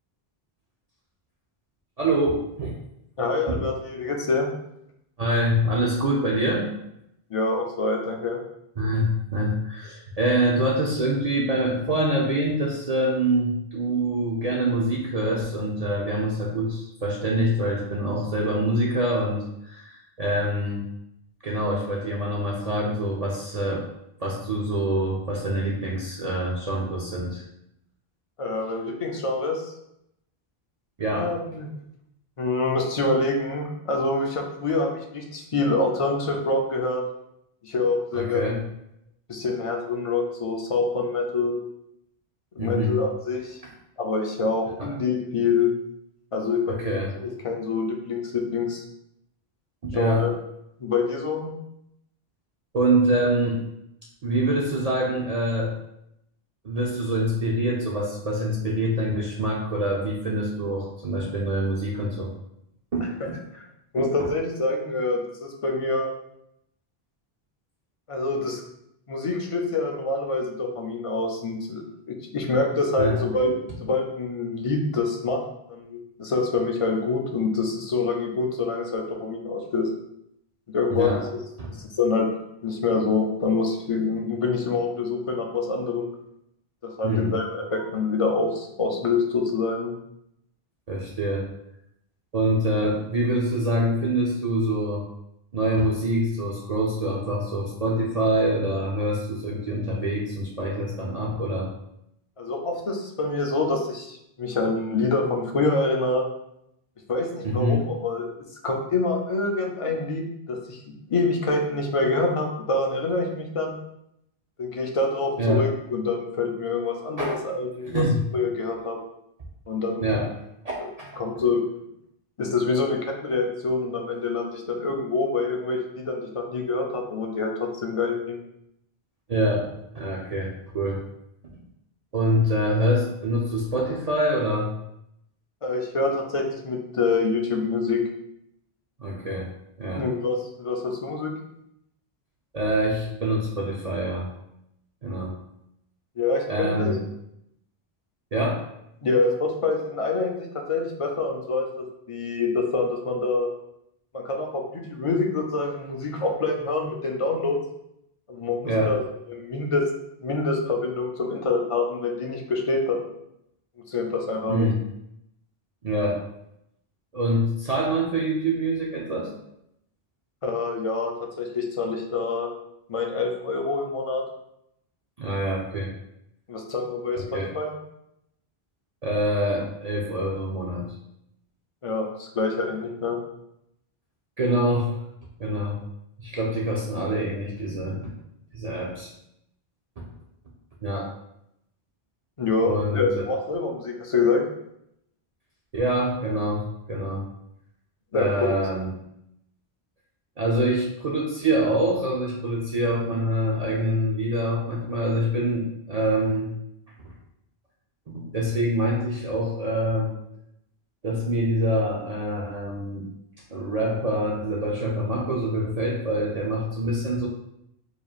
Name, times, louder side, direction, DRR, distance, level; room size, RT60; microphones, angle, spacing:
voice 1, 2.0-2.7 3.5-3.6 5.2-6.7 8.8-20.8 21.4-23.8 24.2-27.4 31.0-31.3 38.1-38.6 42.6-43.0 44.8-44.9 46.7-47.1 49.8-50.3 52.7-53.6 54.2-55.7 56.6-62.3 62.9-63.4 64.0-64.1 73.0-73.2 80.9-81.2 81.6-81.7 87.0-87.3 90.9-91.5 92.3-95.1 95.5-101.7 107.4-107.8 115.4-115.7 117.2-117.4 117.8-118.2 120.0-120.3 120.6-121.1 129.3-129.7 129.9-131.0 132.1-134.7 139.0-139.5 139.8-140.1 142.5-144.3 145.0-145.3 146.5-147.0 148.3-148.6 158.6-159.0 164.5-164.8 165.8-166.2 167.1-169.3 175.2-175.9 177.1-177.5 179.0-180.9 184.4-185.0 185.4-185.8 186.2-188.1 188.5-189.1 190.0-190.1 190.8-191.1 192.7-193.3 195.7-197.3 198.1-198.9 200.4-206.5 208.1-210.1 211.0-213.1 213.5-217.3, right 1 dB, 45° right, -3 dB, 0.6 m, -25 dB
voice 2, 3.2-4.5 7.3-8.4 28.4-29.7 31.1-31.7 32.4-37.0 37.6-38.5 39.3-41.6 42.6-43.6 44.0-45.7 46.3-48.8 49.9-50.3 50.8-51.5 63.9-66.1 68.1-68.6 69.1-73.5 73.8-75.4 75.7-79.9 80.7-81.4 81.8-82.3 82.6-86.1 86.8-89.9 102.4-106.2 107.1-108.3 108.6-110.8 111.1-113.7 114.6-118.0 118.3-119.0 119.7-120.1 121.2-121.6 122.4-125.8 126.1-128.4 135.6-138.0 139.9-141.3 146.2-147.0 149.0-150.4 150.7-151.6 152.1-153.5 154.1-157.6 158.3-159.0 159.3-159.8 160.2-163.1 163.9-164.7 170.4-172.5 172.9-174.2 176.5-177.2 177.5-177.7 181.8-183.2 192.4-194.4 198.1-198.5, left 3 dB, 40° left, 2 dB, 0.5 m, -26 dB
4.7 x 2.9 x 2.4 m, 0.78 s
omnidirectional pair, 1.0 m